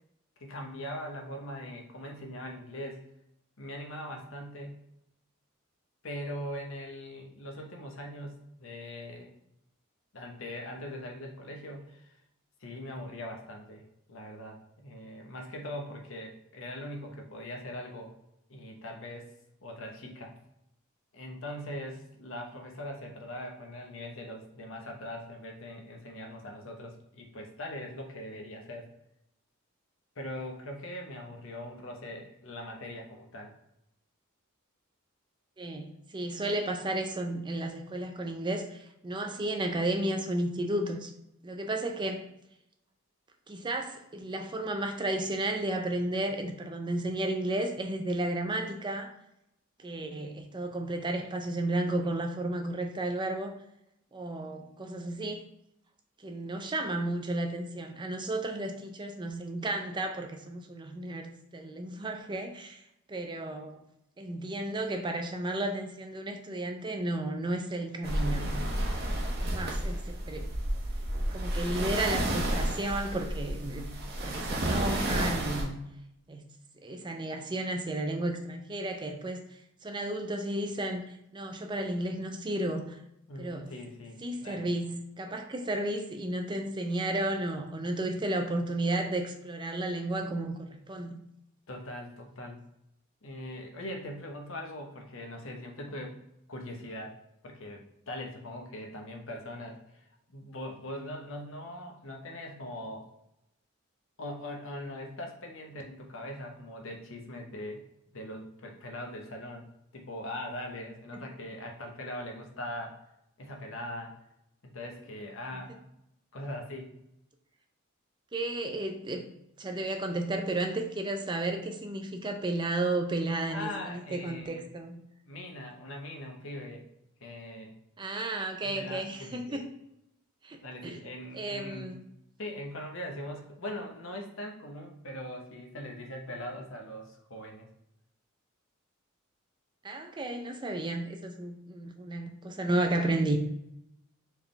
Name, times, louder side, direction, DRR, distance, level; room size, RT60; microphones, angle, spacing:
voice 1, 0.4-3.0 3.6-4.8 6.0-9.3 10.1-12.1 12.6-18.1 18.5-19.3 19.6-20.3 21.1-28.9 30.2-33.5 83.3-84.7 91.7-92.6 93.2-96.2 96.5-97.2 97.4-103.1 104.2-107.8 108.1-109.7 109.9-113.0 113.4-114.2 114.6-115.8 116.3-116.9 123.5-124.6 125.3-126.8 127.2-127.7 128.6-129.6 130.6-131.9 132.4-137.7, left 1 dB, 65° left, 2 dB, 0.9 m, -41 dB
voice 2, 35.6-41.1 41.4-42.3 43.5-49.1 49.8-53.5 54.1-55.4 56.2-62.8 63.1-63.8 64.2-68.5 69.4-70.5 71.3-73.9 74.2-75.8 76.3-76.5 76.8-79.4 79.8-83.0 83.4-83.7 84.2-91.2 118.3-119.3 119.6-125.0 128.0-129.7 130.4-131.0 131.3-132.0 139.8-143.4, right 1 dB, 20° right, 4 dB, 0.4 m, -33 dB
sound 1, 68.0-75.6, right 1 dB, 50° right, 1.0 m, -31 dB
4.7 x 3.5 x 3.2 m, 0.81 s
head